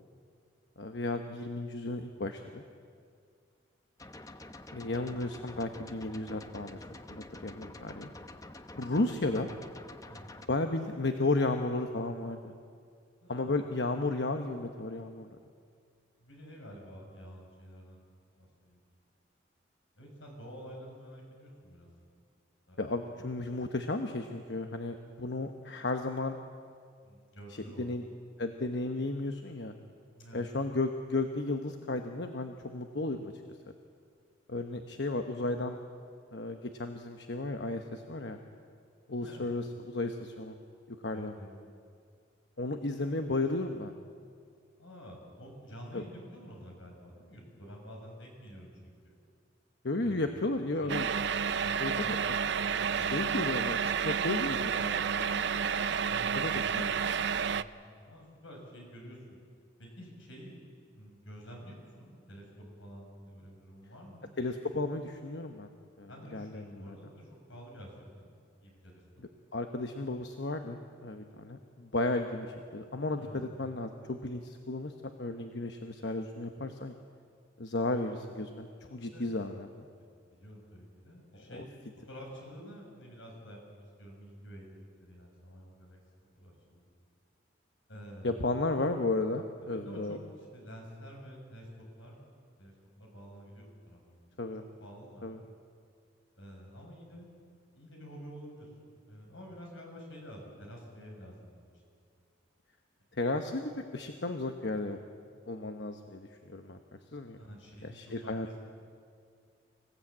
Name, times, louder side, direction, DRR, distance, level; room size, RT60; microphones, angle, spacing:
voice 1, 0.8-2.6 4.7-8.1 8.8-9.5 10.5-12.6 13.3-15.3 22.8-26.4 27.8-28.0 28.4-29.7 30.3-33.3 34.5-35.8 36.3-38.4 39.1-40.6 41.0-41.3 42.6-43.9 45.9-46.0 49.8-51.1 51.8-52.4 52.9-55.5 56.3-57.2 64.4-65.7 66.0-66.9 69.5-76.9 77.6-79.9 81.5-81.6 88.2-90.2 94.4-94.6 95.2-95.4 103.1-105.0 105.5-106.8 107.1-107.4 107.8-108.6, left 2 dB, 65° left, 6 dB, 1.0 m, -34 dB
sound 1, 4.0-10.5, left 2 dB, 20° left, 0.7 m, -48 dB
voice 2, 10.0-10.4 13.2-13.6 16.2-18.0 18.4-18.8 20.0-21.9 22.7-23.1 27.0-27.9 30.1-30.5 39.1-39.5 41.1-41.5 44.8-49.2 50.0-50.5 50.8-51.1 51.6-53.6 56.1-56.7 57.5-59.4 59.8-60.6 60.9-64.3 66.1-69.0 73.1-73.4 79.1-79.2 80.3-83.6 84.0-86.0 86.4-86.9 87.9-88.4 89.7-91.7 92.0-92.2 92.6-92.7 93.0-94.3 94.8-95.3 96.4-97.3 97.7-98.7 99.1-101.7 107.3-108.6, equal, 85° left, 1 dB, 6.7 m, -49 dB
sound 2, 50.9-57.6, right 7 dB, 65° right, 0.5 m, -30 dB
26.0 x 16.5 x 8.7 m, 2.2 s
head